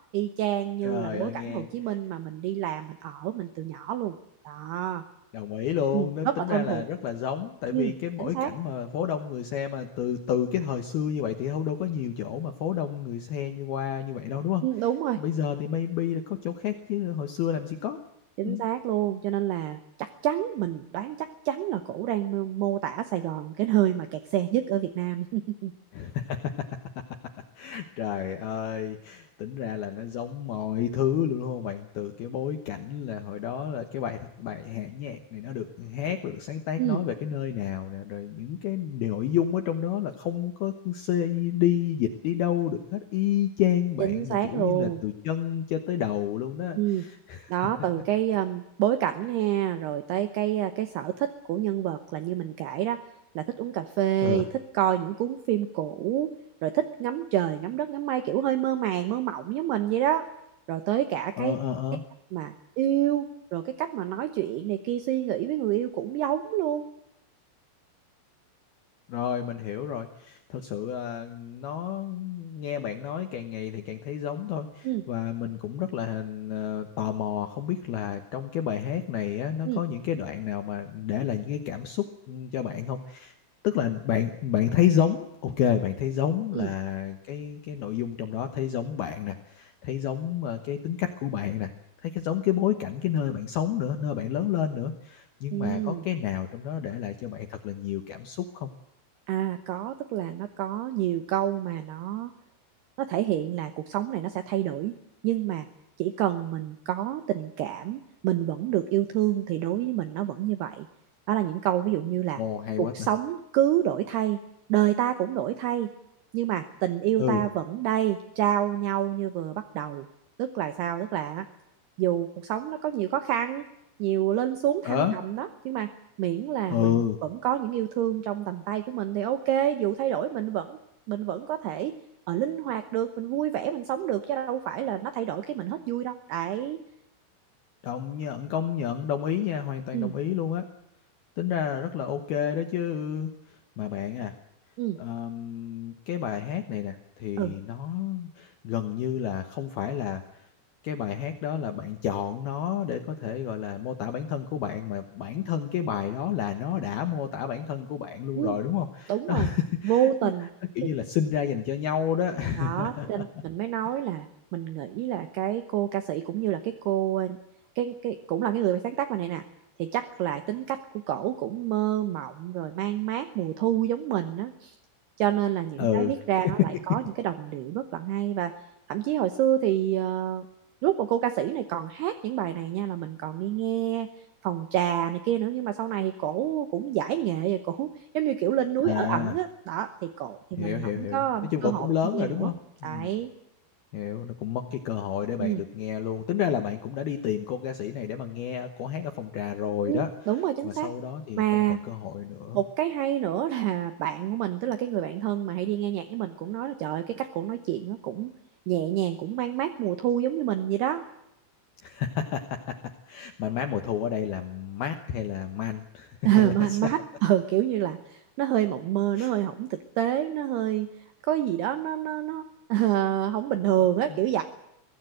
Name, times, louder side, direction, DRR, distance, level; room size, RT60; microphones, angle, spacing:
voice 1, 0.1-4.2 4.4-5.0 5.9-6.8 7.7-7.9 8.2-8.5 14.6-15.2 18.4-25.7 36.8-37.0 44.0-45.0 46.8-47.0 47.5-53.0 53.4-56.3 56.6-60.3 60.7-61.6 62.3-66.9 74.8-75.0 79.7-79.8 86.5-86.7 95.5-96.1 99.3-102.3 103.0-104.9 105.2-105.7 106.0-110.9 111.3-112.4 112.8-114.4 114.7-115.9 116.3-120.1 120.4-121.5 122.0-123.7 124.0-125.9 126.2-127.0 127.3-130.8 131.1-132.0 132.3-136.8 139.9-140.1 144.8-145.0 147.4-147.5 158.4-158.6 159.1-159.5 159.8-160.5 162.6-167.4 167.8-169.4 169.8-174.8 175.2-178.5 178.9-180.4 180.8-184.1 184.4-192.5 192.8-193.3 195.4-195.6 199.9-200.9 201.4-201.8 202.5-208.3 208.7-211.0 216.2-220.9 221.2-224.4, right 12 dB, 75° right, 9 dB, 2.5 m, -28 dB
voice 2, 0.8-1.7 5.3-14.6 15.2-18.0 18.4-18.6 25.9-26.7 27.6-47.5 54.2-54.5 61.4-62.0 69.1-83.3 83.6-91.7 92.0-98.7 112.4-113.1 117.2-117.4 124.9-125.2 126.7-127.2 137.8-140.7 141.4-144.4 145.0-150.5 150.8-160.3 160.8-163.2 175.8-176.1 188.8-189.4 190.6-192.5 192.8-193.1 193.9-200.1 200.6-202.6 211.8-216.8 219.2-219.3 224.1-224.2, left 10 dB, 75° left, 6 dB, 2.4 m, -30 dB
24.0 x 17.0 x 7.8 m, 0.83 s
omnidirectional pair, 6.0 m